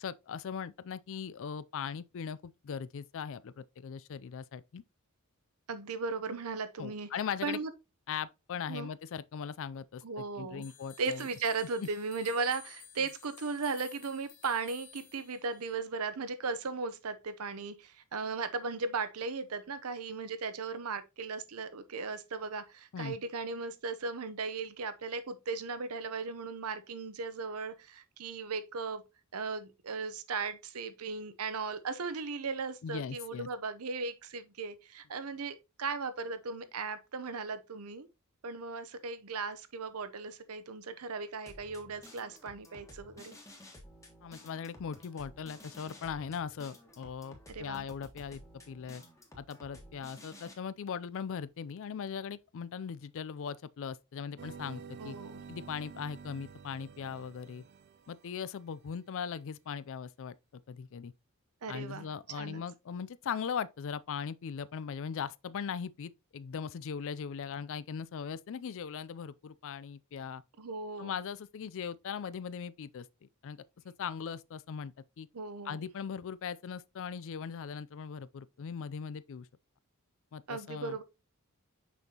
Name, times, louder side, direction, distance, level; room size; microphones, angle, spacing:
voice 1, 0.0-4.8 6.8-7.6 8.1-11.3 11.8-11.9 13.0-13.1 22.9-23.2 32.8-33.5 44.2-48.4 48.7-49.0 49.4-55.2 55.5-57.6 58.1-61.1 61.7-70.4 71.0-75.3 75.6-79.5 80.3-81.0, left 7 dB, 65° left, 0.4 m, -39 dB
voice 2, 5.7-7.1 7.4-7.7 8.7-8.9 10.0-10.7 11.0-29.0 29.3-38.1 38.4-43.3 47.5-47.9 55.0-55.4 61.6-62.1 62.4-62.6 70.6-71.2 75.3-75.8 80.5-81.0, right 4 dB, 80° right, 0.7 m, -37 dB
sound 1, 10.6-15.8, left 8 dB, 80° left, 1.1 m, -54 dB
sound 2, 41.5-50.5, left 1 dB, 15° left, 1.4 m, -53 dB
sound 3, 54.4-58.6, right 6 dB, 50° right, 0.4 m, -49 dB
6.2 x 5.4 x 2.8 m
head